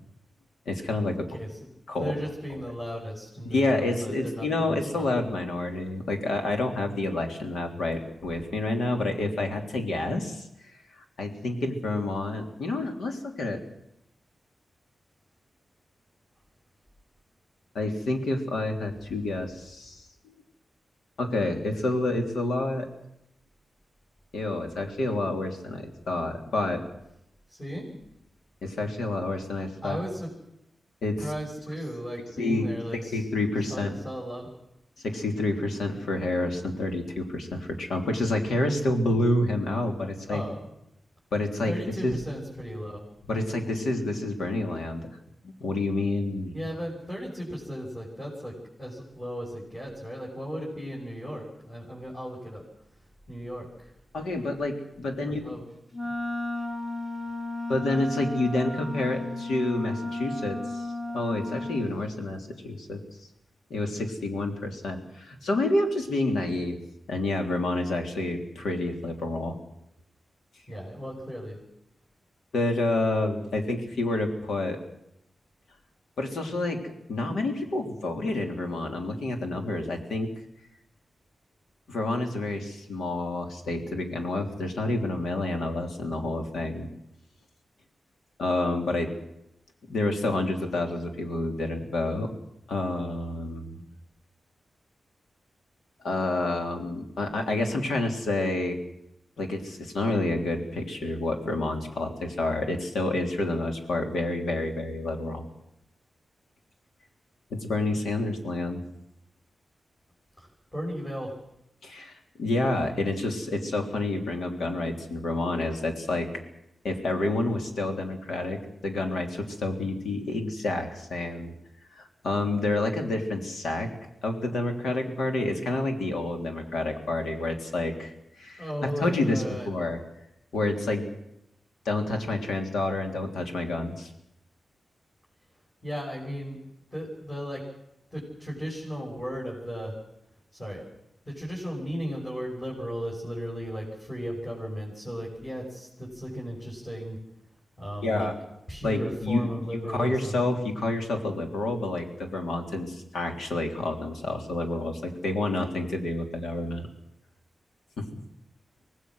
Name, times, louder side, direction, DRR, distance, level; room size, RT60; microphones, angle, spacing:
voice 1, 0.6-1.3 1.9-2.1 3.4-10.5 11.2-13.6 17.7-20.3 21.2-22.9 24.3-26.8 28.6-30.0 31.0-31.3 32.4-33.9 35.0-40.4 41.3-42.2 43.3-45.1 45.4-46.6 54.1-55.6 57.7-60.9 61.1-63.0 63.7-66.8 67.1-69.6 72.5-74.8 76.2-80.3 81.9-86.9 88.4-89.1 89.9-92.3 92.7-93.8 96.0-98.8 99.4-105.5 107.5-108.8 111.8-116.3 116.8-118.6 118.8-121.5 121.9-123.9 124.2-128.1 128.4-130.0 130.5-131.1 131.8-134.1 148.0-148.3 148.8-156.9 158.0-158.1, left 2 dB, 85° left, 4 dB, 3.3 m, -29 dB
voice 2, 2.0-5.2 27.5-28.0 29.8-30.3 31.2-33.2 33.7-34.5 40.3-40.7 41.6-43.0 46.5-48.5 48.8-52.6 53.3-53.9 55.2-55.7 70.7-71.6 110.4-110.5 110.7-111.3 128.6-129.7 135.8-136.6 136.9-137.6 138.1-139.9 140.5-140.8 141.3-147.2 147.8-148.3 148.7-150.4, equal, 20° left, -5 dB, 6.9 m, -36 dB
Wind instrument woodwind instrument, 55.9-62.0, left 2 dB, ahead, 2.1 m, -33 dB
25.0 x 18.5 x 6.4 m, 0.82 s
wide cardioid pair, 105°, 0 cm